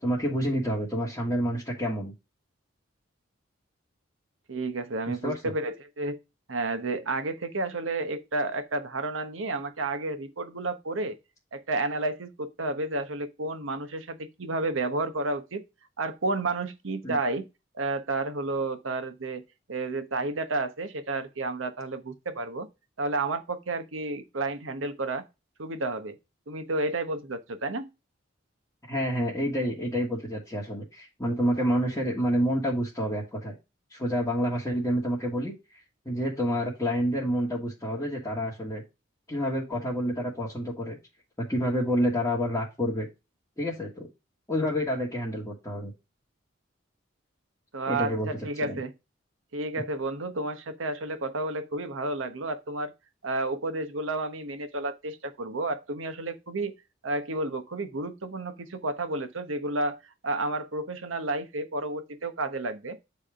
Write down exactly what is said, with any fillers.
তোমাকে বুঝে নিতে হবে তোমার সামনের মানুষটা কেমন। ঠিক আছে। আমি বুঝতে বুঝতে পারছো? পেরেছি যে হ্যাঁ, যে আগে থেকে আসলে একটা একটা ধারণা নিয়ে আমাকে আগে রিপোর্ট গুলা পড়ে একটা অ্যানালাইসিস করতে হবে যে আসলে কোন মানুষের সাথে কিভাবে ব্যবহার করা উচিত, আর কোন মানুষ কি হুম, চাই। আহ, তার হলো তার যে এ, যে চাহিদাটা আছে সেটা আর কি আমরা তাহলে বুঝতে পারবো। তাহলে আমার পক্ষে আর কি ক্লায়েন্ট হ্যান্ডেল করা সুবিধা হবে। তুমি তো এটাই বলতে চাচ্ছো, তাই না? হ্যাঁ হ্যাঁ, এইটাই এইটাই বলতে চাচ্ছি আসলে। মানে তোমাকে মানুষের মানে মনটা বুঝতে হবে এক কথায়। সোজা বাংলা ভাষায় যদি আমি তোমাকে বলি, যে তোমার ক্লায়েন্টদের মনটা বুঝতে হবে, যে তারা আসলে কিভাবে কথা বললে তারা পছন্দ করে, বা কিভাবে বললে তারা আবার রাগ করবে। ঠিক আছে, তো ওইভাবেই তাদেরকে হ্যান্ডেল করতে হবে। তো এটাই আচ্ছা, বলতে ঠিক চাচ্ছিলাম। আছে। ঠিক আছে বন্ধু, তোমার সাথে আসলে কথা বলে খুবই ভালো লাগলো। আর তোমার আহ উপদেশগুলাও আমি মেনে চলার চেষ্টা করব। আর তুমি আসলে খুবই আহ, কি বলবো, খুবই গুরুত্বপূর্ণ কিছু কথা বলেছো যেগুলা আহ, আমার প্রফেশনাল লাইফে পরবর্তীতেও কাজে লাগবে।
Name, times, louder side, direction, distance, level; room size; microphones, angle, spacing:
voice 1, 0.0-2.1 5.1-5.5 17.0-17.2 28.9-33.5 33.9-35.5 36.0-38.8 39.3-41.0 41.5-43.1 43.6-44.1 44.5-45.9 47.9-48.3 48.6-48.8, equal, 15° left, 1.7 m, -28 dB
voice 2, 4.5-6.2 6.5-11.2 11.5-15.6 16.0-17.4 17.7-19.4 19.7-22.7 23.0-25.2 25.6-26.2 26.5-27.9 47.7-48.9 49.5-52.9 53.2-56.7 57.0-63.0, right 2 dB, 85° right, 1.0 m, -31 dB
9.2 x 3.5 x 5.0 m
head